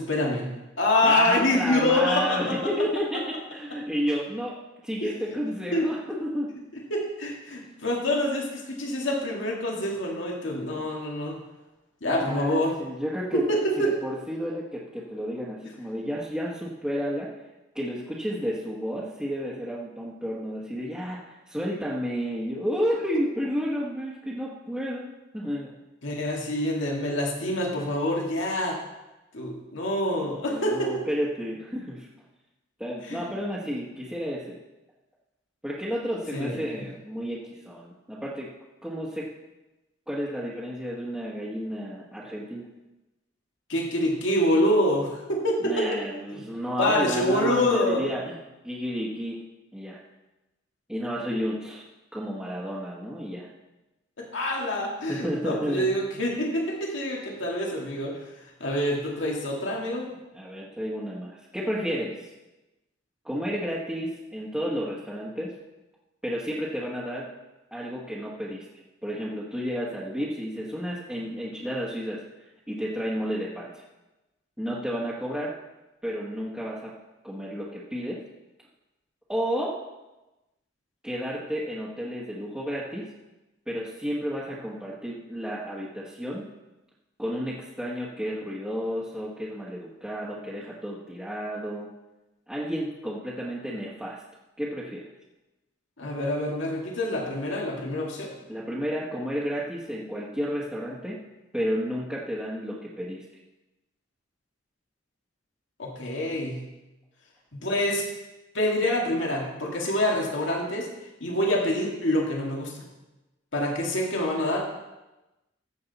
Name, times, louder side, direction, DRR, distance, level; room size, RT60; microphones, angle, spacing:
voice 1, 0.0-2.7 5.7-5.9 6.7-11.4 12.0-12.7 13.3-13.9 26.0-28.8 29.3-31.0 33.1-33.2 36.3-36.7 43.7-46.0 46.3-46.4 46.8-48.0 54.2-58.2 58.6-60.1 96.0-98.3 105.8-106.7 107.5-108.1 108.5-110.9 111.2-112.8 113.5-114.7, left 1 dB, 75° left, 0 dB, 2.1 m, -26 dB
voice 2, 1.0-6.5 12.0-13.5 13.8-17.3 17.7-25.1 25.3-25.8 30.5-32.1 32.8-34.6 35.6-38.5 38.8-39.3 40.1-42.7 45.6-48.4 48.6-49.4 49.7-50.0 50.9-51.8 52.1-53.5 55.0-55.9 60.3-62.3 63.2-65.6 66.2-67.3 67.7-68.7 69.0-72.2 72.7-73.8 74.6-75.5 76.0-76.9 77.2-78.2 79.3-79.8 81.0-83.1 83.7-86.4 87.2-91.9 92.5-94.2 94.6-95.1 98.5-101.2 101.5-103.2, equal, 5° right, -7 dB, 1.4 m, -31 dB
15.0 x 7.5 x 4.2 m, 1.0 s
head